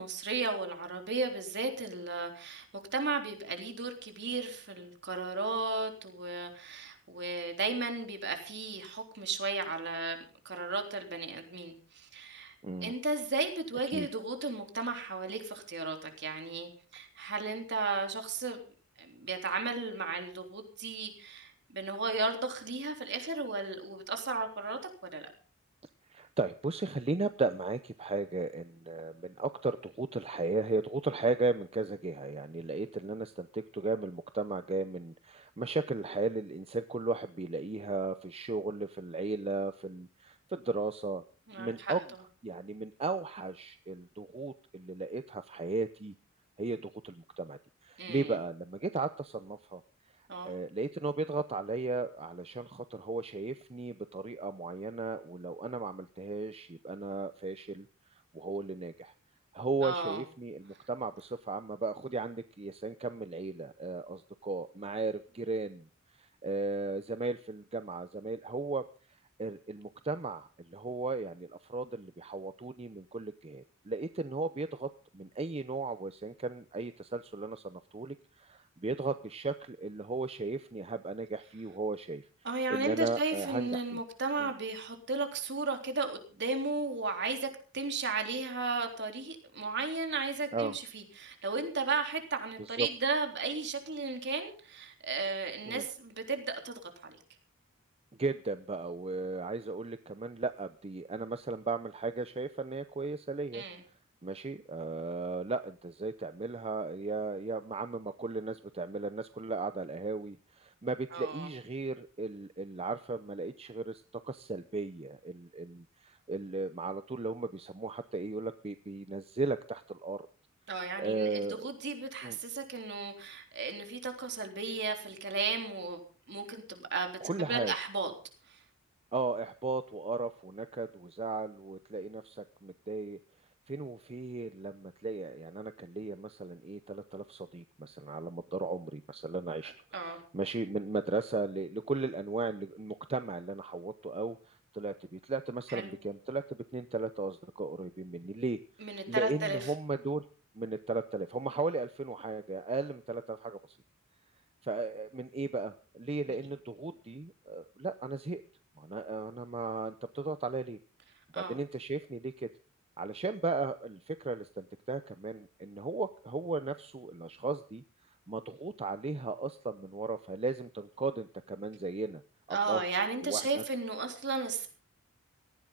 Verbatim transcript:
المصرية والعربية بالذات المجتمع بيبقى ليه دور كبير في القرارات و... ودايما بيبقى فيه حكم شوية على قرارات البني آدمين. إمم، انت ازاي بتواجه أكيد. ضغوط المجتمع حواليك في اختياراتك؟ يعني هل انت شخص بيتعامل مع الضغوط دي بان هو يرضخ ليها في الاخر ولا وبتأثر على قراراتك ولا لا؟ طيب بُصّي خلّيني أبدأ معاكِ بحاجة، إن من أكتر ضغوط الحياة هي ضغوط الحياة جاية من كذا جهة، يعني لقيت إن أنا استنتجته جاية من المجتمع، جاية من مشاكل الحياة اللي الإنسان كل واحد بيلاقيها في الشغل، في العيلة، في ال في الدراسة. معاك من حق أك طبعا. يعني من أوحش الضغوط اللي لقيتها في حياتي هي ضغوط المجتمع دي. ليه امم. بقى؟ لمّا جيت قعدت أصنّفها اه. آآ لقيت إن هو بيضغط عليّا علشان خاطر هو شايفني بطريقة معيّنة، ولو أنا ما عملتهاش يبقى أنا فاشل وهو اللي ناجح. هو اه. شايفني المجتمع بصفة عامة بقى، خُدي عندِك يا سلام كَم العيلة، آآ أصدقاء، معارف، جيران، آآ زمايل في الجامعة، زمايل هو ال المجتمع اللي هو يعني الأفراد اللي بيحوطوني من كل الجهات، لقيت إن هو بيضغط من أي نوع وإذا كان أي تسلسل اللي أنا صنّفته لِك، بيضغط بالشكل اللي هو شايفني هابقى ناجح فيه وهو شايف اه، يعني إن انت أنا آآ شايف ان هانجح فيه. المجتمع إمم. بيحط لك صورة كده قدامه وعايزك تمشي عليها طريق معين عايزك آه، تمشي فيه. لو انت بقى حتة عن الطريق بالضبط. ده بأي شكل كان، آه، إمم. الناس بتبدأ تضغط عليك. جدًا بقى، وعايز أقول لِك كمان لأ، دي أنا مثلًا باعمل حاجة شايفها إن هي كويسة ليّا، امم. ماشي، آآ لأ، أنت إزاي تعملها؟ يا يا عم ما كل الناس بتعملها، الناس كلها قاعدة على القهاوي، ما اه. بتلاقيش غير ال ال عارفة ما لقيتش غير الطاقة السلبية، ال ال ال م على طول اللي هم بيسموها حتى إيه، يقول لك بي بينزّلك تحت الأرض. اه، يعني ال- آآ الضغوط دي إمم، بتحسسك انه ان في طاقة سلبية في الكلام وممكن تبقى كل بتسبب لك حاجة. احباط. آه، إحباط وقرف ونكد وزعل وتلاقي نَفْسك متضايق. فين وفين لمّا تلاقي يعني أنا كان ليّا مثلًا إيه تلات آلاف صديق مثلًا على مدار عمري مثلًا اللي أنا عِشته، اه. ماشي، من مدرسة ل لكل الأنواع اللي المجتمع اللي أنا حوّضته أو طلعت بيه، طلعت مثلًا حلو. بكام؟ طلعت باتنين، تلاتة أصدقاء قريبين منّي، ليه؟ من لإن التلات آلاف. هم دول من التلات آلاف هم حوالي ألفين وحاجة، أقل من تلات آلاف حاجة بسيطة. فمن إيه بقى؟ ليه؟ لإن الضغوط دي آآ لأ، أنا زهقت، ما أنا أنا ما أنت بتضغط عليّا ليه؟ وبعدين اه. أنت شايفني ليه كده؟ علشان بقى الفكرة اللي استنتجتها كمان إن هو ك هو نَفْسه الأشخاص دي مضغوط عليها أصلًا من ورا، فلازم تنقاد أنت كمان زيّنا، آه، الله! يعني أنت هو إحنا شايف إنه أصلًا الس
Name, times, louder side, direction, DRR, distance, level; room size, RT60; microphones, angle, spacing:
voice 1, 0.0-2.6 2.9-10.2 10.5-12.5 12.8-18.6 19.0-25.3 41.5-42.0 48.0-48.4 50.3-50.5 59.8-60.2 82.4-87.5 87.7-97.2 103.5-103.8 111.1-111.5 120.7-126.0 126.3-128.1 139.9-140.2 145.7-145.9 148.8-149.6 156.3-156.4 161.3-161.6 172.5-174.7, right 3 dB, 55° right, 5 dB, 3.6 m, -34 dB
voice 2, 12.6-12.9 13.9-14.1 26.1-41.2 41.6-42.0 42.4-46.1 46.6-49.8 50.2-57.9 58.3-59.1 59.5-65.9 66.1-82.3 82.7-84.0 84.4-84.5 90.5-90.8 92.6-92.9 95.7-95.8 98.2-103.6 104.2-120.3 121.0-121.7 122.2-122.4 127.2-127.7 129.1-133.2 133.7-150.2 150.6-153.8 154.6-158.4 158.8-160.8 161.4-162.5 163.0-167.8 168.3-172.2 172.5-172.8 173.2-173.6, right 3 dB, 30° right, 12 dB, 0.6 m, -36 dB
18.0 x 15.5 x 3.8 m, 0.37 s
head